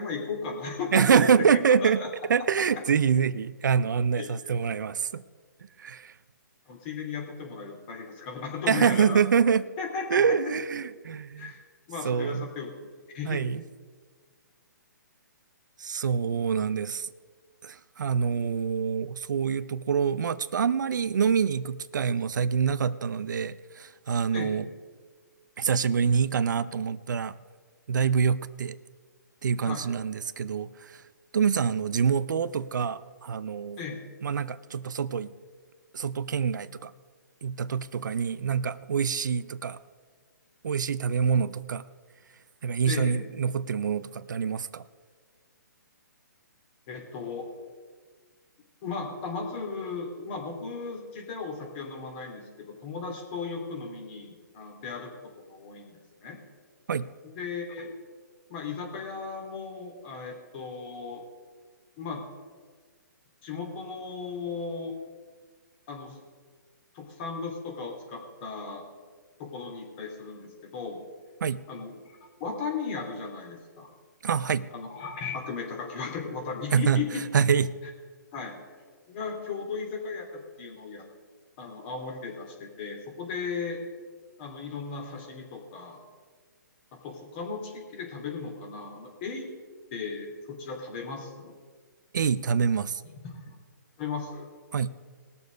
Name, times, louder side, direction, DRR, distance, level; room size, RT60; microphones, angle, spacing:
voice 1, 0.0-1.2 1.5-2.1 4.2-4.5 6.7-9.2 9.8-10.4 11.4-11.6 11.9-12.7 13.1-13.4 24.3-24.6 29.6-29.9 33.8-34.1 42.9-43.2 46.9-47.5 48.8-55.1 55.5-56.4 57.2-57.9 58.5-61.2 62.0-62.3 63.4-65.0 65.9-66.2 66.9-68.9 69.4-71.0 71.7-73.9 74.7-77.5 78.3-78.6 79.1-81.1 81.6-83.8 84.4-86.0 86.9-89.5 89.9-91.5 93.0-93.4 94.0-94.5, left 5 dB, 35° left, 2 dB, 2.9 m, -36 dB
voice 2, 0.9-2.0 2.3-5.2 5.8-6.1 8.7-9.6 10.1-11.5 12.0-12.5 13.3-13.6 15.8-17.1 17.6-24.7 25.6-27.3 27.9-28.8 29.4-31.0 31.3-33.8 34.2-35.3 35.9-36.9 37.4-39.8 40.6-41.8 42.6-44.8 56.9-57.1 71.4-71.6 74.2-74.7 76.7-77.0 77.3-77.7 92.1-93.0 94.7-94.9, right 6 dB, 70° right, 15 dB, 0.5 m, -26 dB
20.0 x 6.9 x 5.2 m, 1.5 s
hypercardioid pair, 145°, 10 cm